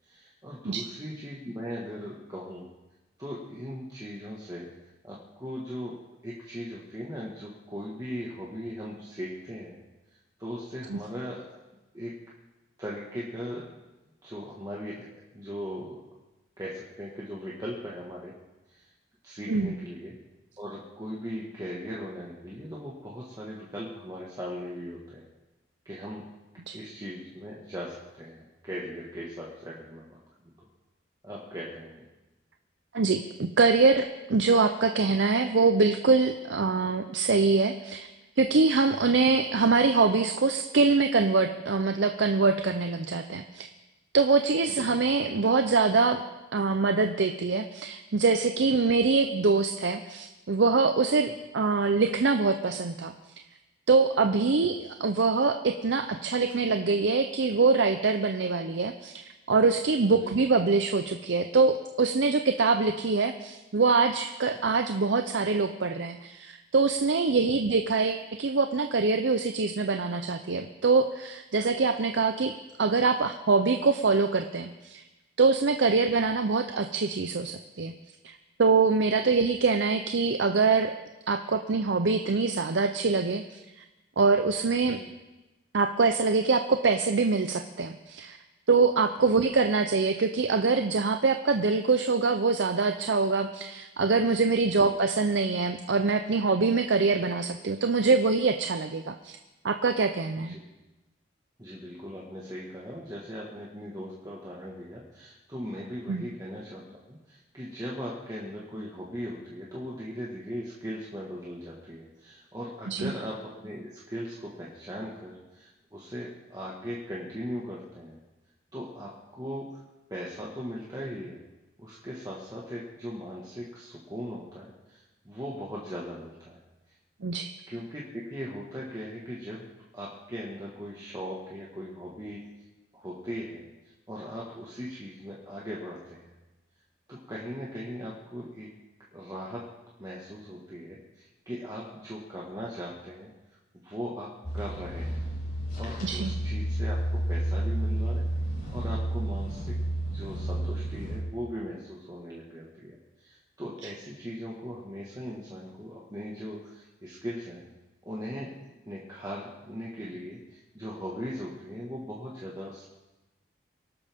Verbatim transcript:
और जी। दूसरी चीज़ मैं अगर कहूँ, तो इन चीज़ों से आपको जो एक चीज़ होती है ना, जो कोई भी हॉबी हम सीखते हैं, तो उससे हमारा एक तरीके का जो हमारी जो कह सकते हैं कि जो विकल्प है हमारे सीखने हुँ, के लिए और कोई भी करियर बनाने के लिए, तो वो बहुत सारे विकल्प हमारे सामने भी होते हैं कि हम जी। इस चीज़ में जा सकते हैं, करियर के हिसाब से अगर मैं बात करूँ तो। आप क्या कहेंगे? हाँ जी, करियर जो आपका कहना है वो बिल्कुल अ, सही है क्योंकि हम उन्हें हमारी हॉबीज़ को स्किल में कन्वर्ट अ, मतलब कन्वर्ट करने लग जाते हैं। तो वो चीज़ जी, हमें बहुत ज़्यादा अ, मदद देती है। जैसे कि मेरी एक दोस्त है, वह उसे अ, लिखना बहुत पसंद था। तो अभी वह इतना अच्छा लिखने लग गई है कि वो राइटर बनने वाली है और उसकी बुक जी, भी पब्लिश हो चुकी है। तो उसने जो किताब लिखी है, वो आज क आज बहुत सारे लोग पढ़ रहे हैं। तो उसने यही देखा है कि वो अपना करियर भी उसी चीज़ में बनाना चाहती है। तो जैसा कि आपने कहा कि अगर आप हॉबी को फ़ॉलो करते हैं, तो उसमें करियर बनाना बहुत अच्छी चीज़ हो सकती है। तो मेरा तो यही कहना है कि अगर आपको अपनी हॉबी इतनी ज़्यादा अच्छी लगे और उसमें जी, आपको ऐसा लगे कि आपको पैसे भी मिल सकते हैं, तो आपको वही करना चाहिए क्योंकि अगर जहाँ पे आपका दिल खुश होगा वो ज़्यादा अच्छा होगा। अगर मुझे मेरी जॉब पसंद नहीं है और मैं अपनी हॉबी में करियर बना सकती हूँ, तो मुझे वही अच्छा लगेगा। आपका क्या कहना है? जी। जी, बिल्कुल आपने सही कहा। जैसे आपने अपनी दोस्त का उदाहरण दिया, तो मैं भी हुँ, वही कहना चाहता हूँ कि जब आपके अंदर कोई हॉबी होती है, तो वो धीरे-धीरे स्किल्स में बदल जाती है। और जी, अगर आप अपने स्किल्स को पहचान कर उसे आगे कंटिन्यू करते हैं, तो आपको पैसा तो मिलता ही है, उसके साथ-साथ एक जो मानसिक सुकून होता है, वो बहुत ज़्यादा मिलता है। जी, क्योंकि देखिए होता क्या है कि जब आपके अंदर कोई शौक या कोई हॉबी होती है और आप उसी चीज़ में आगे बढ़ते हैं, तो कहीं न कहीं आपको एक राहत महसूस होती है कि आप जो करना चाहते हैं, वो आप कर रहे हैं और जी, उस चीज़ से आपको पैसा भी मिल रहा है और आपको मानसिक जो संतुष्टि है, वो भी महसूस होने लग जाती है। तो ऐसी चीज़ों को हमेशा इंसान को अपनी जो स्किल्स हैं, उन्हें निखारने के लिए जो हॉबीज़ होती हैं, वो बहुत ज़्यादा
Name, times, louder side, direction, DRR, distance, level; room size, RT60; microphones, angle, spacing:
voice 1, 0.1-2.7 3.2-4.7 5.0-5.9 6.2-9.8 10.4-11.4 11.9-12.1 12.8-13.7 14.2-15.1 15.3-16.0 16.6-18.3 18.7-18.9 19.2-20.2 20.6-25.3 25.9-26.3 26.7-30.5 31.2-32.1 39.2-39.3 44.7-45.0 54.4-54.7 60.1-60.3 67.4-67.5 76.1-76.2 79.2-79.4 84.8-85.1 89.3-89.4 94.8-94.9 100.4-100.7 101.6-118.2 118.7-119.8 120.1-121.4 121.8-126.6 127.7-132.4 132.9-133.6 134.1-136.3 137.1-138.7 139.1-139.7 140.0-143.3 143.8-145.2 145.8-147.0 147.3-148.2 148.7-149.7 150.1-157.7 158.0-158.5 158.9-162.9, equal, 20° right, -6 dB, 1.7 m, -39 dB
voice 2, 33.6-38.1 38.4-43.7 44.1-46.2 46.5-53.1 53.9-72.5 72.8-75.0 75.4-77.9 78.2-78.3 78.6-80.9 81.3-83.8 84.2-85.0 85.7-88.4 88.7-99.4 99.6-100.6 106.1-106.2 112.9-113.1 127.2-127.5 146.0-146.3, right 4 dB, 80° right, 7 dB, 0.6 m, -24 dB
sound 1, 144.4-151.2, right 1 dB, 50° left, 4.8 m, -31 dB
23.5 x 12.0 x 3.6 m, 1.1 s
head